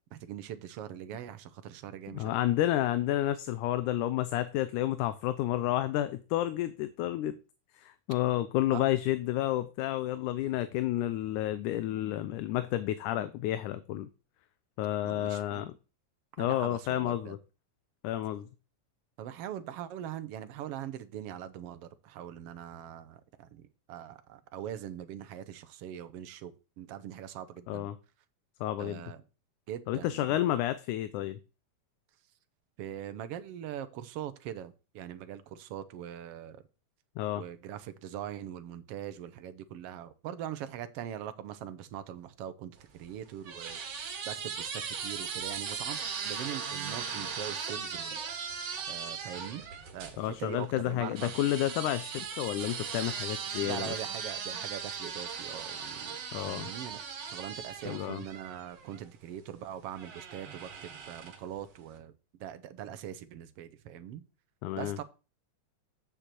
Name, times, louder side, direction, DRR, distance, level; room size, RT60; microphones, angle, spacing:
voice 1, 0.1-2.4 8.7-8.8 15.0-15.6 16.4-17.4 19.2-27.9 28.8-29.2 29.7-30.4 32.8-36.6 37.3-43.8 44.3-46.0 46.2-48.2 48.9-49.6 49.9-51.3 53.6-56.2 56.5-57.0 57.3-62.1 62.4-64.2 64.7-65.0, right 10 dB, 70° right, 12 dB, 1.4 m, -42 dB
voice 2, 2.1-7.4 7.7-14.1 14.8-15.8 16.4-17.4 18.0-18.5 27.7-28.0 28.6-29.0 29.9-31.4 37.2-37.4 50.2-53.9 56.3-56.7 57.9-58.2 64.6-65.0, left 13 dB, 85° left, 12 dB, 2.1 m, -30 dB
sound 1, 42.8-50.2 51.2-59.1 59.9-61.6, right 6 dB, 55° right, 2.6 m, -38 dB
6.8 x 6.5 x 7.6 m, 0.32 s
omnidirectional pair, 3.5 m